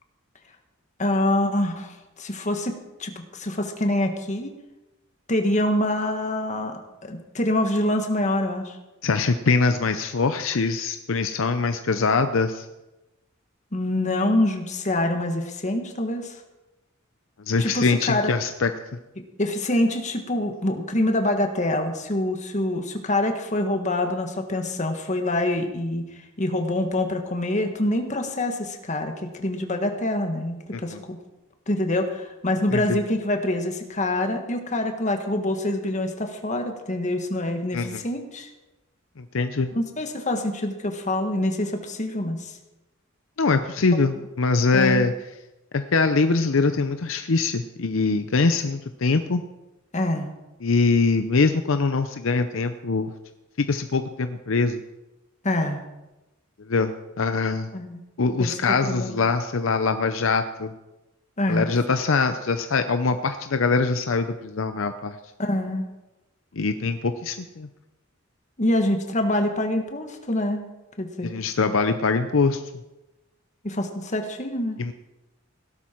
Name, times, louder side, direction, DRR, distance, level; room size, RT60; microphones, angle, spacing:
voice 1, 1.0-4.5 5.3-8.8 13.7-16.4 17.6-18.3 19.2-26.0 26.4-31.2 31.7-38.5 39.7-42.5 43.9-44.0 44.7-45.1 49.9-50.3 55.4-55.8 57.7-58.0 58.4-59.1 61.4-61.7 65.4-65.9 68.6-70.6 71.0-71.3 73.6-74.8, left 1 dB, 35° left, 5 dB, 1.6 m, -25 dB
voice 2, 9.0-12.7 17.5-18.7 30.9-31.0 32.7-33.0 37.7-38.0 39.2-39.7 43.4-45.1 45.7-49.4 50.6-53.1 53.7-54.8 56.7-56.9 57.2-57.7 58.2-60.7 61.5-65.2 66.5-67.7 71.2-72.6 74.8-74.9, left 4 dB, 70° left, 9 dB, 0.7 m, -23 dB
17.0 x 12.0 x 4.5 m, 1.0 s
head